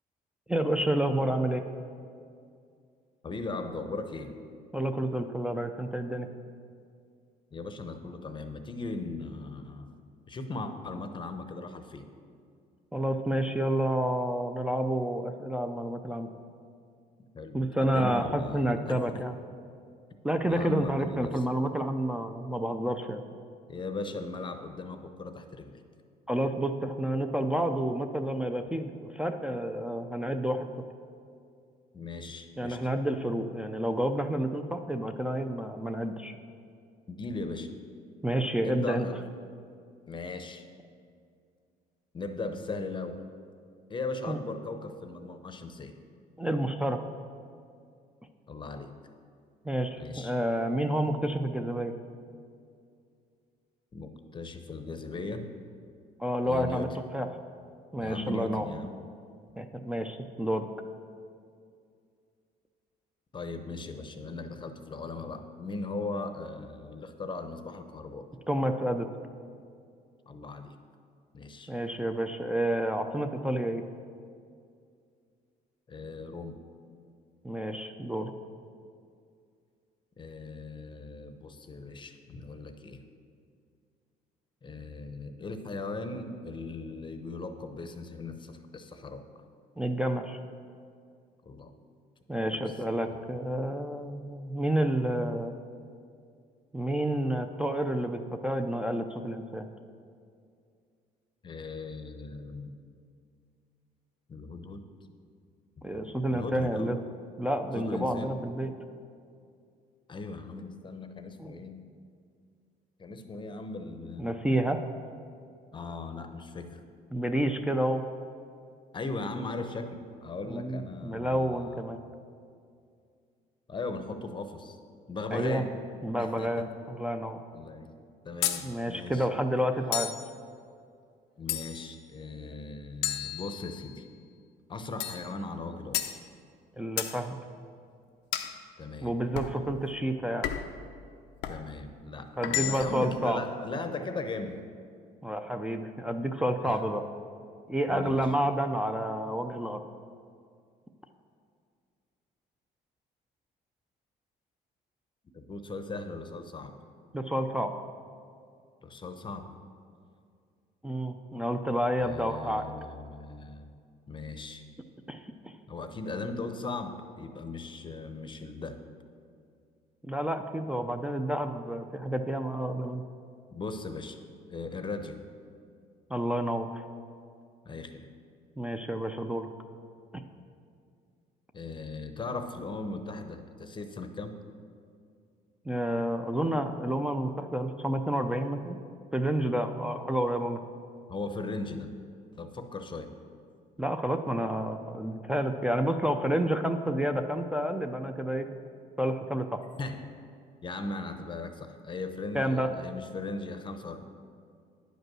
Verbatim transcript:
يا باشا، إيه الأخبار؟ عامل إيه؟ حبيبي يا عبدو، اخبارك ايه؟ والله كله زي الفل يا ريس. أنت إيه الدنيا؟ يا باشا انا كله تمام. ما تيجي ن- نشوف معلوماتنا العامه كده رايحه لفين؟ خلاص ماشي، يلا نلعبوا أسئلة على المعلومات العامة. حلو، بس تحب أنا ال- حاسس إني هكسبك يعني. لا كده يا كده عم أنت يلا عارفني في نخسر. المعلومات العامة ما بهزرش يعني. يا باشا الملعب قدامك والكره تحت رجليك. خلاص بص، إحنا هنسأل بعض ومثلا لما يبقى فيه فرق آه، هنعد واحد صفر. ماشي يعني إحنا قشطه. نعد الفروق، يعني لو جاوبنا إحنا الاتنين صح يبقى كده إيه، ما, ما نعدش. ديل يا باشا. ماشي، ابدأ أنت. نبدا. ماشي، نبدا بالسهل الاول. ايه يا باشا اكبر كوكب في المجموعه الشمسيه؟ المشترك. الله عليك. ماشي، ماشي. آه مين هو مكتشف الجاذبية؟ مكتشف الجاذبيه؟ اه، اللي آه وقعت على نيوتن. التفاح. يا ماشي، عم الله نيوتن ينور. يا عم. ماشي دورك. طيب ماشي يا باشا، بما انك دخلت في العلماء بقى، مين هو آه اللي اخترع المصباح الكهربائي؟ توماس اديسون. الله عليك. ماشي. ماشي يا باشا، آه عاصمة ايطاليا ايه؟ آه روما. ماشي دورك. آه بص يا باشا نقول لك ايه. آه ايه الحيوان اللي بيلقب باسم سفينة الصح- الصحراء؟ الجمل. الله. ماشي كويس. اسألك، آه مين ال مين الطائر اللي بيستطيع انه يقلد صوت الانسان؟ آه الهدهد. آه، صوت الانسان الهدهد اه. يقلده. لا، صوت بنجيبه عندنا الانسان. في البيت. ايوه يا عم استنى، كان اسمه ايه؟ كان اسمه ايه يا عم ال... نسيها. اه لا مش فاكر. بريش كده اهو. ايوه يا عم عارف شكله، اقول لك مم، ملون انا. كمان. ايوه بنحطه في قفص ايوه، بغبغان. بغبغاء، الله ينور. لا. تمام ماشي كده ماشي. لحد دلوقتي تعادل. ماشي آه بص يا سيدي، أسرع حيوان على وجه الأرض. اللي فهد. تمام. وبالذات فصيلة الشيتا يعني. تمام لا. هديك لا بقى يا عم سؤال كده، صعب. لا لا أنت كده جامد. يا حبيبي اديك سؤال صعب بقى. ايه قول يا اغلى باشا. معدن على وجه الارض؟ أنت بتقول سؤال سهل ولا سؤال صعب؟ ده سؤال صعب. ده سؤال صعب. امم انا قلت بقى ايه، ابدا اوقعك. آه ماشي. هو أكيد أدام أنت قلت صعب يبقى مش مش الدهب. لا لا اكيد، وبعدين الذهب في حاجات ياما اغلى منه. بص يا باشا، آه الراديوم. الله ينور. أي خدمة. ماشي يا باشا دورك. آه تعرف الأمم المتحدة تأسيس سنة كام؟ آه، اظن الامم المتحده ألف وتسعمية واتنين وأربعين مثلا. في الرينج ده، آه، حاجه قريبه منه. هو في الرينج ده. طب فكر شوية. لا خلاص، ما انا اديتها لك يعني. بص، لو في رينج خمسه زياده خمسه اقل يبقى انا كده ايه، السؤال اللي حسب لي صح. يا عم انا هعتبرها لك صح، هي فرنج. كام بقى؟ هي مش فرنج، هي خمسة وأربعين.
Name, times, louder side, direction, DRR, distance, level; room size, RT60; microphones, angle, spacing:
voice 1, 0.5-1.6 4.7-6.3 12.9-16.3 17.5-19.3 20.2-23.2 26.3-30.7 32.6-36.3 38.2-39.1 44.3-44.4 46.4-47.0 49.6-51.9 56.2-57.3 57.9-58.7 59.6-60.7 68.5-69.1 71.7-73.8 77.4-78.3 89.8-90.4 92.3-95.5 96.7-99.7 105.8-107.0 107.4-108.7 111.4-111.5 114.2-114.8 117.1-118.0 120.5-122.0 125.3-125.6 126.0-127.4 128.6-130.1 136.8-137.4 139.0-140.5 142.4-143.4 145.2-147.1 147.7-149.9 157.1-157.7 160.8-162.7 165.1-165.5 170.0-173.0 176.1-176.9 178.6-179.5 185.6-188.8 189.1-190.6 193.8-198.5 199.0-199.7 202.3-202.7, right 1 dB, 5° right, 6 dB, 0.5 m, -29 dB
voice 2, 3.2-4.3 7.5-10.0 10.3-12.1 17.3-19.2 20.5-21.3 23.7-25.8 31.9-32.8 37.1-37.7 38.6-39.3 40.1-40.7 42.1-43.3 43.9-45.9 48.5-48.9 50.0-50.3 53.9-55.5 56.4-57.0 58.0-59.0 63.3-68.3 70.3-70.8 71.3-71.7 75.9-76.6 80.2-83.0 84.6-89.2 91.5-91.7 92.3-92.6 101.4-102.8 104.3-104.8 105.8-106.9 107.7-108.4 110.1-111.9 113.0-114.3 115.7-116.8 118.9-122.0 123.7-124.8 125.1-125.7 126.2-126.6 127.5-127.9 128.2-129.3 131.4-134.0 134.7-136.0 138.8-139.1 141.5-144.7 146.6-146.8 147.9-148.3 155.3-156.8 158.8-159.6 162.0-163.7 164.1-164.6 165.7-168.8 173.5-174.2 174.5-175.2 177.6-178.1 181.5-184.4 191.1-191.9 192.4-193.2 199.8-200.1 200.6-204.0, left 3 dB, 30° left, 8 dB, 0.7 m, -38 dB
sound 1, 128.4-128.7 129.9-130.3 131.5-131.9 133.0-133.9 135.0-135.3 135.9-136.2 137.0-137.2 138.3-138.6 139.3-139.6 140.4-140.8 141.4-141.6 142.4-143.0, left 12 dB, 85° left, 0.6 m, -32 dB
9.9 x 5.3 x 6.2 m, 2.3 s
cardioid pair, 110°, 17 cm